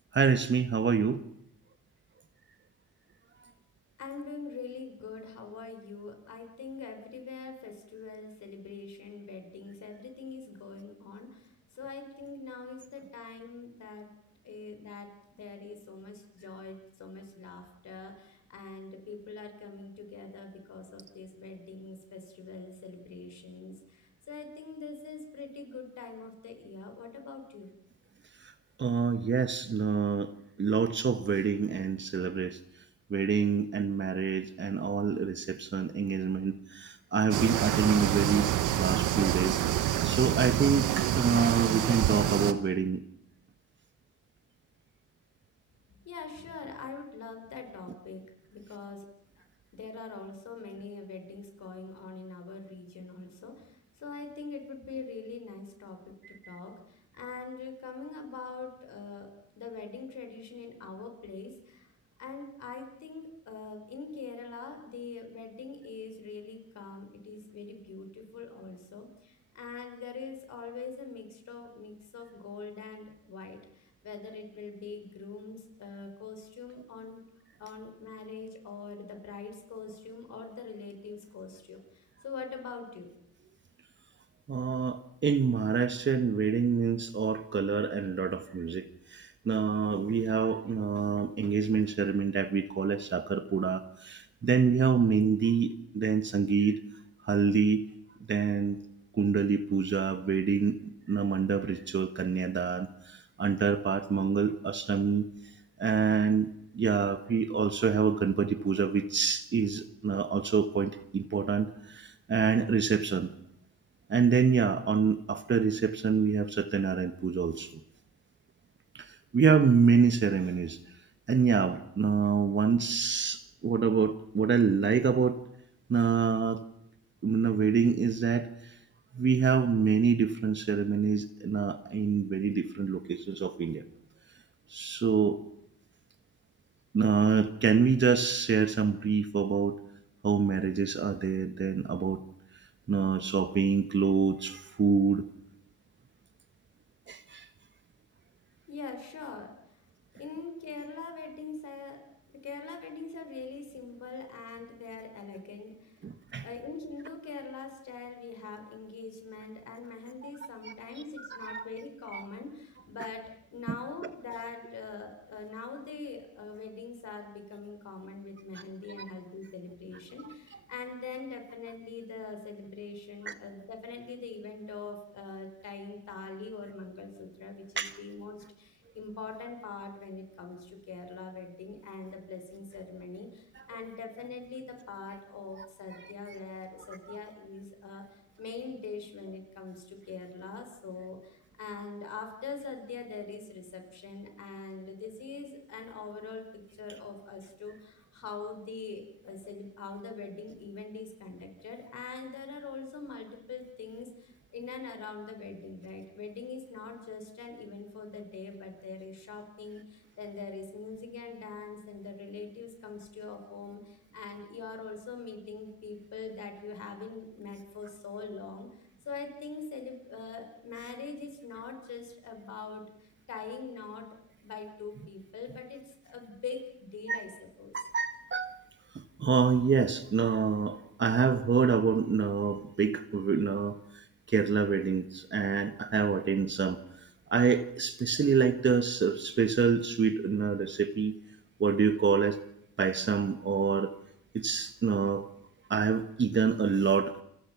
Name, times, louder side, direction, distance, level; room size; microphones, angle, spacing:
voice 1, 0.1-1.2 28.8-30.3 30.6-32.6 33.1-38.5 38.8-43.0 84.5-88.9 89.1-96.8 97.2-97.8 98.3-98.8 99.1-100.8 101.1-105.2 105.8-106.5 106.7-113.3 114.1-117.8 118.9-120.8 121.3-125.4 125.9-126.6 127.2-128.7 129.1-133.8 134.7-135.4 136.9-139.8 140.2-142.2 142.9-145.2 147.1-147.5 156.0-156.5 160.6-160.7 161.2-161.6 162.1-162.2 169.0-169.1 173.3-173.4 177.8-177.9 183.6-183.7 227.1-227.2 227.7-228.5 228.9-236.8 237.3-241.1 241.6-242.4 242.8-243.9 244.3-245.3 245.7-247.1, right 6 dB, 40° right, 1.4 m, -27 dB
voice 2, 4.0-14.1 14.4-27.7 46.1-48.2 48.5-49.1 49.4-49.5 49.7-59.3 59.6-61.9 62.2-77.2 77.6-83.1 148.7-149.8 150.2-152.0 152.4-156.0 156.4-218.7 219.1-224.1 224.4-227.8, left 5 dB, 65° left, 5.3 m, -43 dB
sound 1, 37.3-42.5, right 12 dB, 90° right, 1.3 m, -27 dB
29.5 x 23.0 x 6.0 m
cardioid pair, 90°, 30 cm